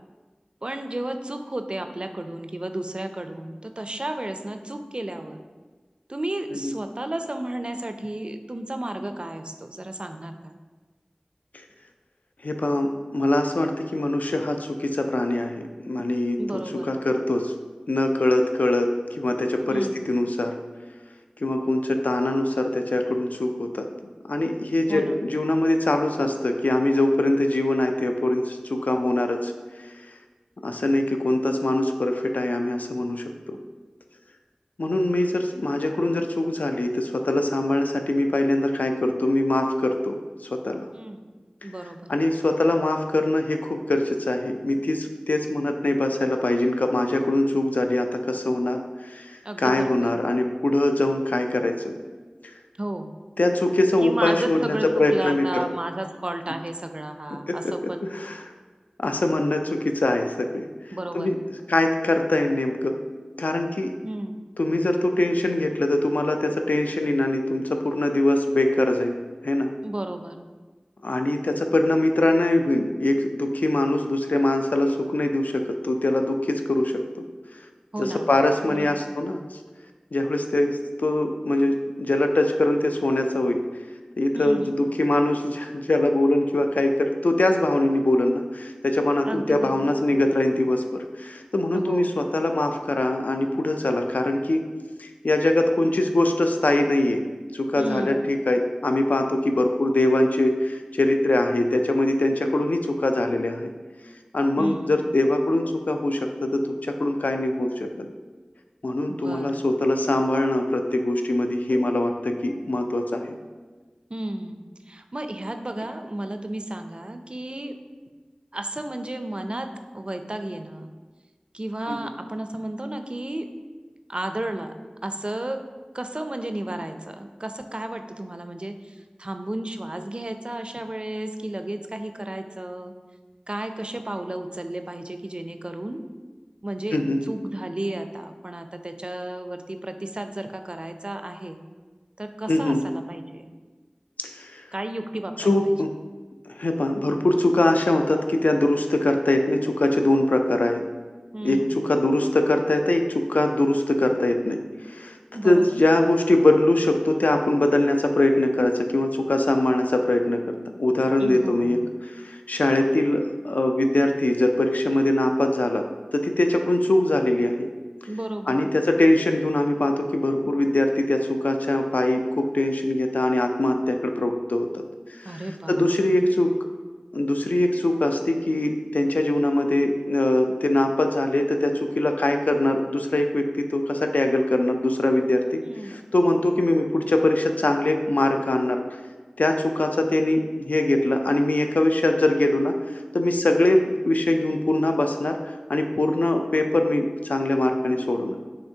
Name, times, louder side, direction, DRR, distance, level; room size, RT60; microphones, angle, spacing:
voice 1, 0.6-5.4 6.1-10.6 16.4-16.9 19.7-20.1 24.9-25.2 40.9-41.2 41.6-42.1 49.4-50.1 52.8-53.1 54.0-58.1 60.9-61.3 64.0-64.4 69.8-70.4 77.9-78.3 78.7-79.0 84.3-84.9 89.3-90.1 91.7-92.3 97.7-98.3 104.6-105.1 109.1-109.7 114.1-114.6 114.9-117.8 118.5-120.9 121.5-123.5 124.1-124.7 125.0-125.6 125.9-132.9 133.5-136.0 136.6-141.6 142.2-143.5 144.7-145.8 151.3-151.8 155.3-155.8 161.2-161.9 168.1-168.7 175.3-176.2 185.6-186.0, right 1 dB, 40° right, 7 dB, 0.4 m, -33 dB
voice 2, 12.4-16.4 16.9-17.5 17.9-20.5 21.4-23.9 24.3-29.5 30.6-33.6 34.8-40.9 42.1-51.9 53.4-55.6 57.5-57.6 58.1-58.4 59.0-60.7 61.1-61.3 61.7-63.0 63.4-63.9 64.6-69.1 69.4-69.7 71.0-77.0 78.0-79.4 80.1-83.6 84.2-94.6 95.0-97.2 97.5-103.7 104.3-108.1 108.8-113.3 121.9-122.0 136.9-137.2 142.5-142.8 144.3-144.6 145.4-145.9 146.5-150.8 151.4-154.6 154.9-155.2 155.4-160.4 160.8-161.8 162.0-165.9 166.1-167.7 168.5-174.8 175.2-175.4 175.7-176.5 177.1-188.8 189.4-198.4, left 1 dB, 90° left, 5 dB, 0.3 m, -22 dB
5.6 x 3.5 x 2.7 m, 1.4 s
wide cardioid pair, 40°, 3 cm